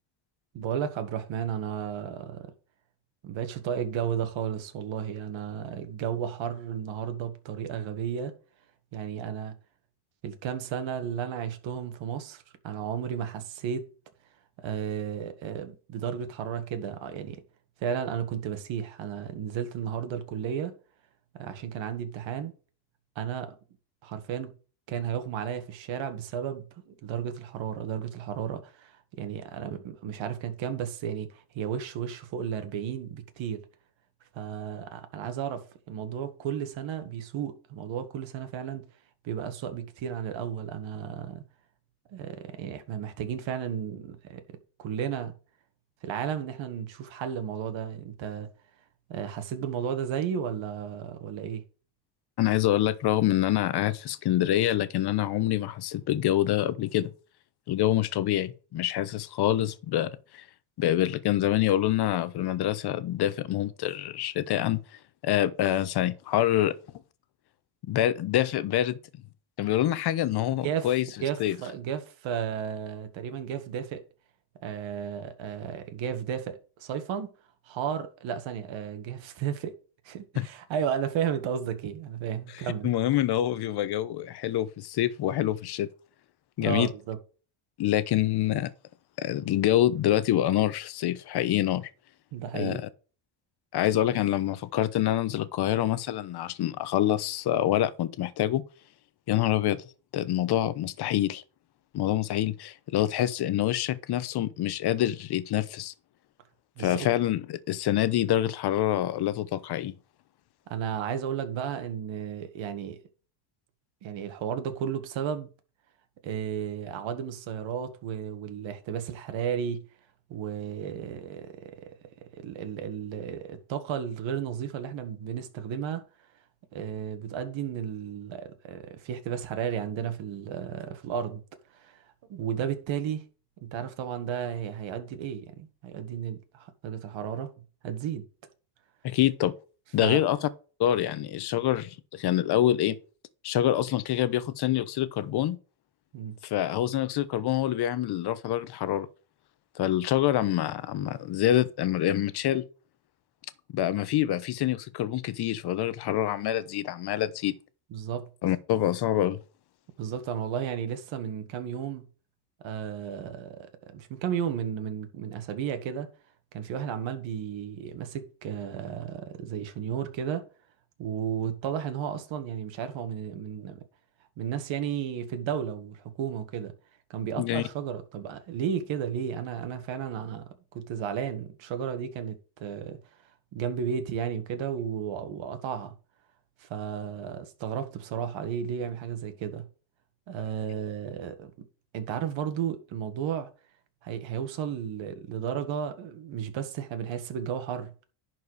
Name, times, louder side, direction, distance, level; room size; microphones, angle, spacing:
voice 1, 0.5-2.5 3.2-8.3 8.9-9.5 10.2-13.9 14.6-17.4 17.8-20.7 21.3-22.5 23.2-23.6 24.0-24.5 24.9-33.7 34.3-38.9 39.2-41.4 42.1-45.3 46.0-48.5 49.1-51.6 70.5-70.9 71.2-74.0 74.6-77.3 77.7-79.8 80.0-82.9 86.6-87.2 92.3-92.8 106.8-107.1 110.7-113.0 114.0-115.5 116.2-119.8 120.3-121.9 122.3-126.0 126.7-131.4 131.7-132.0 132.3-133.3 133.6-138.3 140.0-140.3 146.1-146.4 157.9-158.3 160.0-162.0 162.6-166.1 166.5-170.5 171.0-173.8 174.4-176.7 177.1-183.0 183.5-185.9 186.6-189.7 190.3-191.7 191.9-193.5 194.0-197.9, right 8 dB, 65° right, 1.8 m, -33 dB
voice 2, 52.4-57.1 57.7-60.4 60.8-64.8 65.2-66.7 67.9-69.0 69.6-71.0 71.4-71.6 80.4-80.5 82.8-85.9 86.6-86.9 87.8-88.7 89.2-91.9 92.5-92.8 93.7-98.6 99.3-99.8 100.1-101.4 101.9-105.9 106.8-110.0 139.0-139.5 139.9-140.5 140.8-143.0 143.4-145.6 146.4-149.1 149.8-152.6 153.7-157.6 158.4-159.4 177.4-177.6, left 12 dB, 50° left, 0.9 m, -26 dB
11.0 x 4.6 x 4.8 m
cardioid pair, 125°, 49 cm